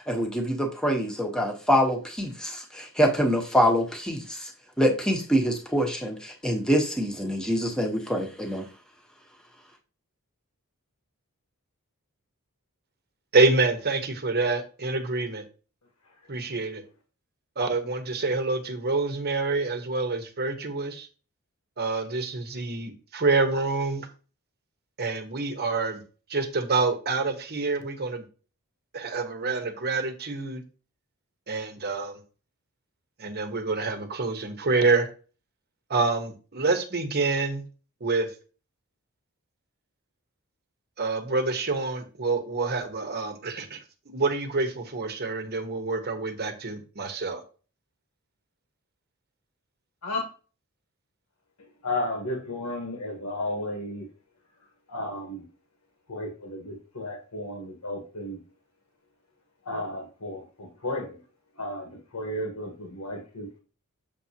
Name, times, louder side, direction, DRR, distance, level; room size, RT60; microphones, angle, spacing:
voice 1, 0.1-4.5 4.8-8.7, equal, 5° left, 3 dB, 1.1 m, -25 dB
voice 2, 13.3-15.4 16.3-16.8 17.6-21.1 21.8-24.1 25.0-26.0 26.3-28.2 28.9-30.6 31.5-32.1 33.2-35.1 35.9-37.6 38.0-38.3 41.0-47.4, right 3 dB, 45° right, 7 dB, 1.1 m, -27 dB
voice 3, 51.8-54.0 54.9-55.4 56.1-58.4 59.6-61.2 61.6-63.5, left 1 dB, 80° left, 1 dB, 1.4 m, -33 dB
7.0 x 5.8 x 2.8 m, 0.35 s
head